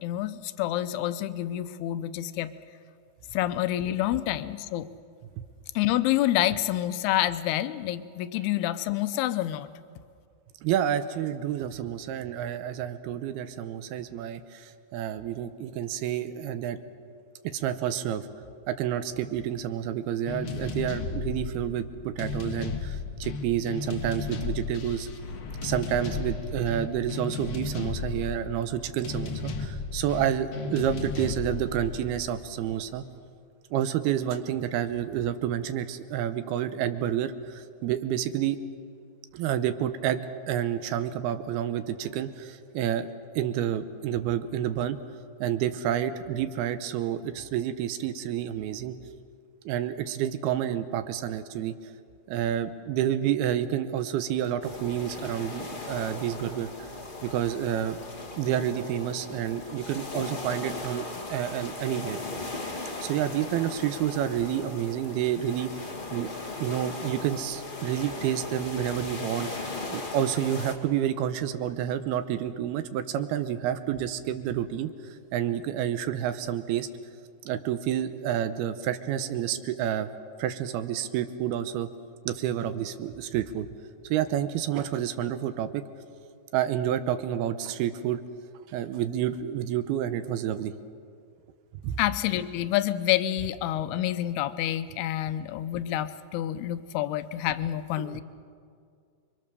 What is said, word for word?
you know stalls also give you food which is kept from a really long time. So, you know do you like samosa as well? Like, Vicky, do you love samosas or not? Yeah, I actually do love samosa, and I, as I have told you that samosa is my, uh, you know, you can say uh, that it's my first love. I cannot skip eating samosa because they are they are really filled with potatoes and chickpeas, and sometimes with vegetables. Sometimes with uh, there is also beef samosa here, and also chicken samosa. So I love the taste. I love the crunchiness of samosa. Also, there is one thing that I love to mention. It's uh, we call it egg burger. Ba- basically, uh, they put egg and shami kebab along with the chicken uh, in the in the burg- in the bun, and they fry it, deep fry it. So it's really tasty. It's really amazing, and it's really common in Pakistan actually. Uh, there will be uh, you can also see a lot of memes around uh, these burgers because uh, they are really famous, and you can also find it on uh, an- anywhere. So yeah, these kind of street foods are really amazing. They really, mm, you know, you can s- really taste them whenever you want. Also, you have to be very conscious about the health, not eating too much. But sometimes you have to just skip the routine, and you can, uh, you should have some taste uh, to feel uh, the freshness in the street, uh, freshness of the street food. Also, the flavor of this food, street food. So yeah, thank you so much for this wonderful topic. I enjoyed talking about street food uh, with you with you too, and it was lovely. Absolutely. It was a very uh, amazing topic, and uh, would love to look forward to having more conversation.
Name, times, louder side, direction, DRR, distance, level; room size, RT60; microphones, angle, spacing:
voice 1, 0.0-2.5 3.3-4.9 5.8-9.7 92.0-98.2, left 13 dB, 85° left, 12 dB, 2.8 m, -28 dB
voice 2, 10.6-16.8 17.4-18.3 18.7-25.1 25.6-33.0 33.7-38.6 39.3-43.1 43.4-45.0 45.4-48.9 49.7-51.7 52.3-56.9 57.2-58.0 58.4-62.2 63.0-66.3 66.6-76.9 77.5-80.1 80.4-81.9 82.3-83.7 84.0-85.8 86.5-88.2 88.7-90.7 91.8-92.0 98.0-98.1, right 10 dB, 80° right, 11 dB, 2.7 m, -29 dB
sound 1, 20.3-33.0, left 5 dB, 65° left, 1.3 m, -35 dB
sound 2, 54.6-70.7, left 3 dB, 50° left, 0.6 m, -38 dB
28.0 x 23.5 x 6.8 m, 2.3 s
omnidirectional pair, 4.6 m